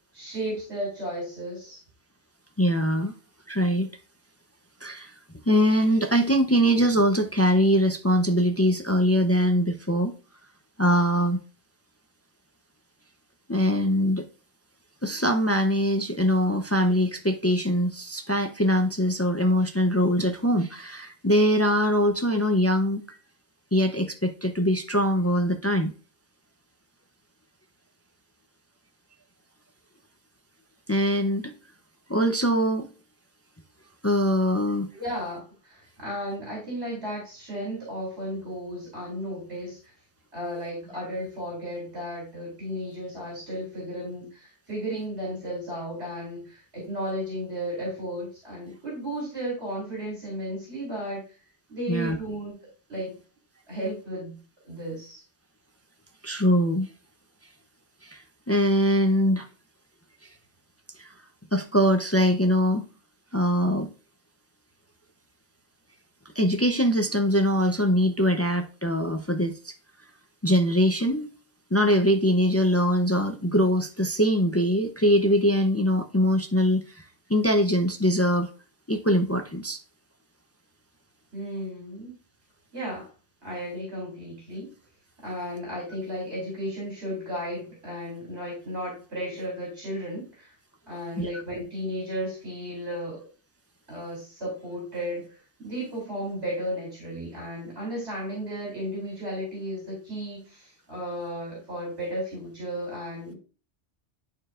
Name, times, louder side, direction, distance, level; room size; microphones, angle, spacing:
voice 1, 0.1-1.8 34.9-39.8 40.3-51.2 51.7-52.5 52.9-53.1 53.7-54.4 54.6-55.2 81.3-82.2 82.7-83.1 83.4-84.7 85.2-90.5 90.9-93.2 93.9-103.4, equal, 70° right, 3.4 m, -34 dB
voice 2, 2.6-3.1 3.5-3.9 4.8-5.1 5.5-10.1 10.8-11.4 13.5-14.3 15.0-23.2 23.7-25.9 30.9-31.5 32.1-32.9 34.0-34.9 51.9-52.2 56.2-56.9 58.0-59.5 61.0-61.1 61.5-62.9 63.3-63.9 66.4-69.7 70.4-71.3 71.7-77.0 77.3-78.5 78.9-79.8 91.2-91.3, equal, 25° left, 0.3 m, -22 dB
11.0 x 4.5 x 2.4 m
omnidirectional pair, 1.2 m